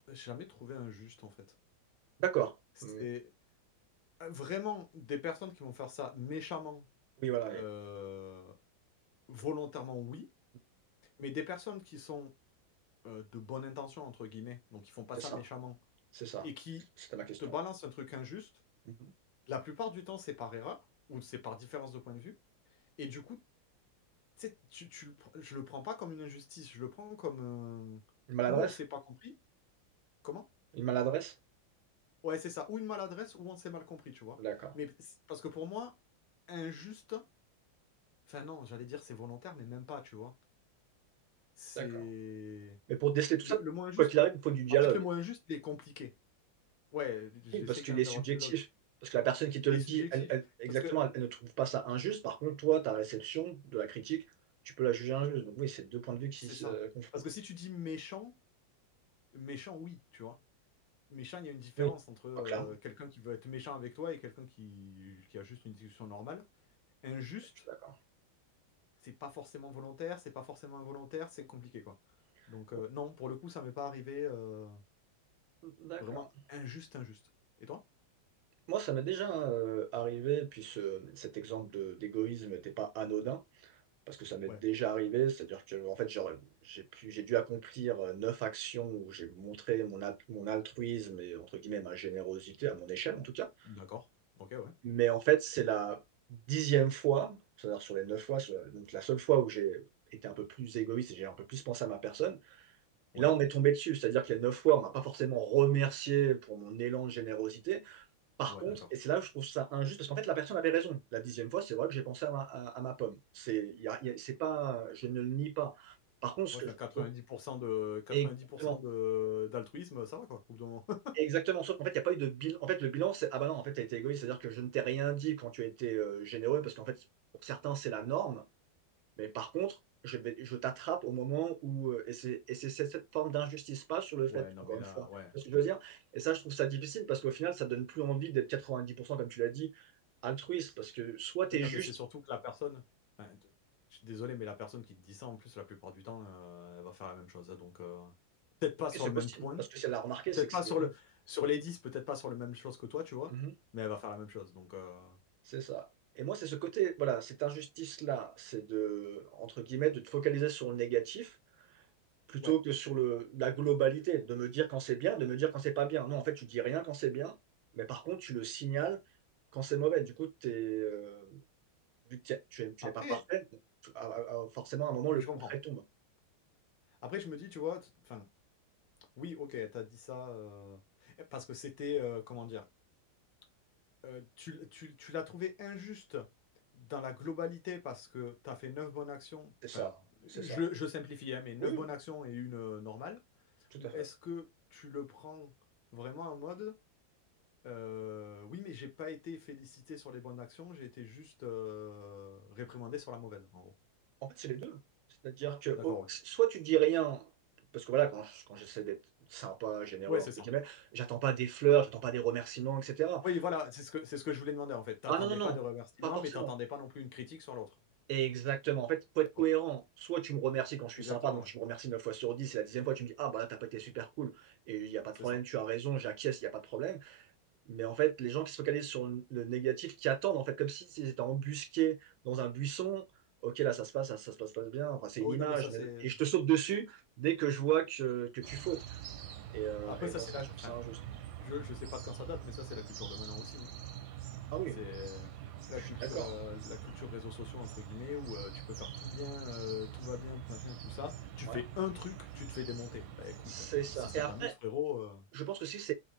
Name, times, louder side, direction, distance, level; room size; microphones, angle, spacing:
voice 1, 0.1-1.3 3.0-3.3 4.2-6.8 7.5-8.5 9.3-10.3 11.2-12.3 13.0-15.8 16.4-16.8 17.4-18.5 19.5-20.8 21.1-22.3 23.0-23.4 24.4-28.0 28.5-29.4 30.2-30.5 32.2-34.4 34.7-35.9 36.5-37.2 38.3-40.3 41.6-42.8 43.4-44.1 44.9-46.1 46.9-48.5 49.6-50.3 50.8-50.9 56.4-56.7 57.1-58.3 59.3-60.4 61.1-66.4 67.0-67.6 69.0-71.9 72.5-74.8 76.0-77.2 77.6-77.8 84.5-84.6 93.6-94.0 94.4-94.7 103.1-103.3 108.5-108.8 116.5-121.2 134.3-135.3 141.5-142.8 143.2-143.4 143.9-148.1 148.6-149.6 150.4-153.3 153.7-155.2 162.4-162.5 172.8-173.2 175.1-175.5 177.0-178.3 179.2-182.7 184.0-186.3 186.7-189.9 190.2-193.2 193.8-195.5 195.9-196.8 197.6-203.7 205.7-206.1 210.1-210.5 213.2-217.7 220.9-221.5 225.2-225.3 235.2-236.1 239.9-240.8 241.4-243.7 244.8-245.3 245.7-255.2, left 9 dB, 70° left, 1.4 m, -41 dB
voice 2, 2.2-2.5 2.8-3.1 7.2-7.7 15.2-15.4 16.1-16.5 17.1-17.4 18.9-19.1 28.3-28.7 30.8-31.3 34.4-34.7 41.8-42.0 42.9-43.6 44.0-45.0 47.5-48.7 49.0-54.2 54.7-57.1 61.8-61.9 62.4-62.7 67.7-67.8 75.6-76.2 78.7-83.7 84.1-93.7 94.8-96.0 96.3-99.8 100.1-102.6 103.2-108.0 108.4-115.9 116.2-117.1 118.1-118.3 118.6-118.8 121.2-127.0 127.4-128.4 129.2-129.8 130.0-135.1 135.3-139.9 140.2-141.9 149.6-150.4 150.7-150.8 153.3-153.5 155.5-155.9 156.2-161.4 162.3-167.4 167.7-169.0 169.5-171.4 172.1-173.4 173.8-175.2 175.5-175.8 189.6-190.0 190.3-190.6 191.6-191.9 193.7-194.1 204.2-204.8 205.2-207.3 207.7-209.0 209.3-213.2 215.1-215.6 216.0-216.5 218.1-227.3 227.7-232.0 232.2-233.1 233.4-238.8 239.5-241.0 244.5-244.8 245.8-246.3 251.5-251.6 253.5-254.5 255.3-255.9, right 12 dB, 90° right, 1.4 m, -34 dB
sound 1, 238.4-254.5, right 11 dB, 70° right, 1.0 m, -45 dB
3.6 x 2.8 x 3.0 m
omnidirectional pair, 2.2 m